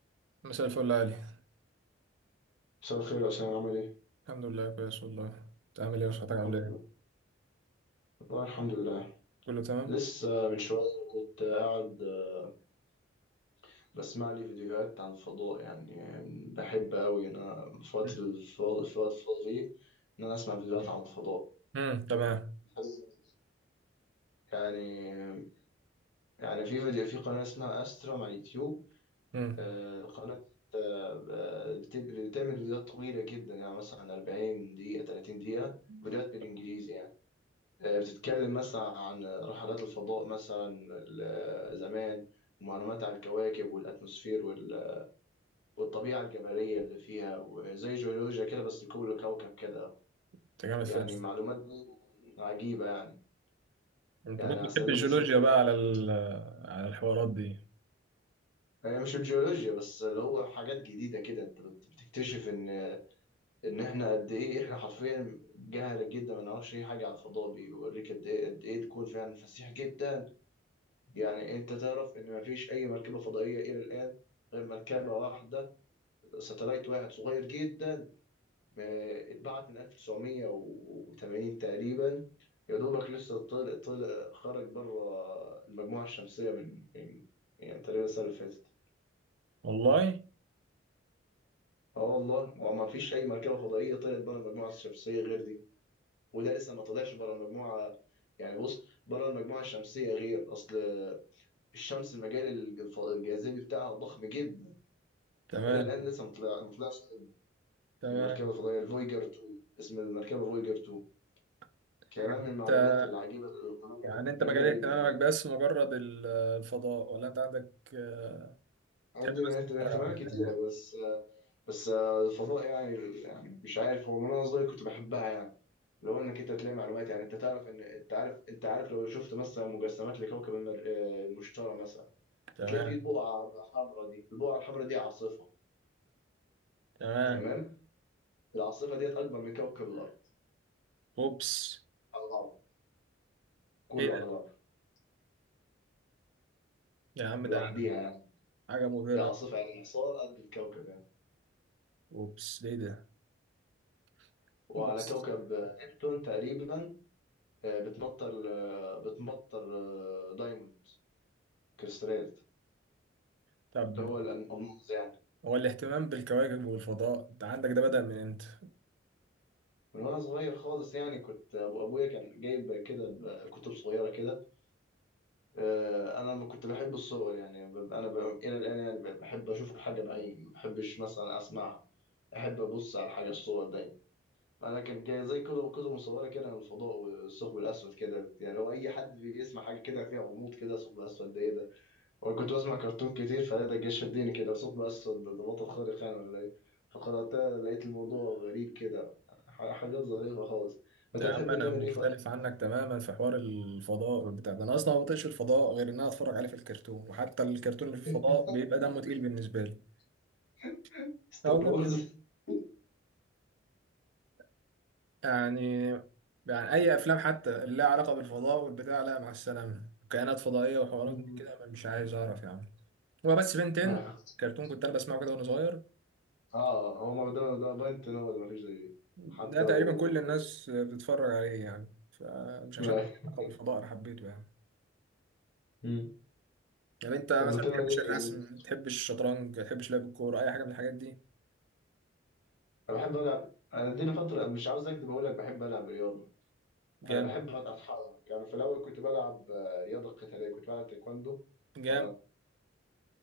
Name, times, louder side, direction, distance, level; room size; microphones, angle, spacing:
voice 1, 0.4-1.3 4.3-5.4 5.8-6.8 9.5-9.9 21.7-22.5 29.3-29.6 50.6-51.1 54.2-57.6 89.6-90.3 105.5-105.8 108.0-108.4 112.2-112.4 112.7-113.2 114.0-118.5 119.2-119.3 119.8-120.0 120.3-120.5 132.6-133.0 137.0-137.4 141.2-141.8 144.0-144.2 147.2-147.7 148.7-149.3 152.1-153.0 154.8-155.1 163.7-164.1 165.4-168.5 201.1-209.8 211.4-211.9 215.2-216.0 216.5-219.8 220.1-222.7 223.2-224.0 224.4-225.8 229.2-231.9 232.2-233.0 233.4-234.5 237.0-237.5 238.1-241.1 247.0-247.3 251.8-252.1, right 4 dB, 75° right, 0.4 m, -32 dB
voice 2, 2.8-3.9 6.4-6.8 8.3-9.1 9.9-12.5 13.6-19.7 20.2-21.4 22.8-23.1 24.5-25.4 26.4-28.8 29.6-30.4 30.7-35.7 36.0-37.1 37.8-42.2 42.6-45.0 45.8-49.9 50.8-51.9 52.2-53.1 54.4-55.6 58.8-61.7 62.1-63.0 63.6-70.2 71.1-74.1 74.5-75.7 76.3-78.0 78.8-82.2 82.7-87.2 87.6-88.5 91.9-95.5 96.3-97.9 98.4-98.8 99.1-101.2 101.7-104.7 105.7-107.3 108.1-111.0 112.1-115.1 119.1-121.2 121.7-125.5 126.0-132.1 132.7-135.3 137.3-137.7 138.5-140.1 142.1-142.5 143.9-144.4 147.4-148.2 149.1-151.0 154.7-156.9 157.6-160.9 161.8-162.3 163.9-165.1 169.9-174.4 175.5-181.8 182.3-183.9 184.6-191.6 192.2-196.5 196.9-199.1 199.5-200.7 201.1-202.1 208.1-208.2 208.5-208.6 210.6-211.1 211.4-212.0 212.5-212.7 221.1-221.4 223.8-224.1 226.5-228.9 229.3-230.3 232.8-233.5 235.8-236.1 237.4-238.4 242.9-246.2 247.0-251.3 251.9-252.1, left 3 dB, 75° left, 1.3 m, -36 dB
5.4 x 2.8 x 3.4 m
head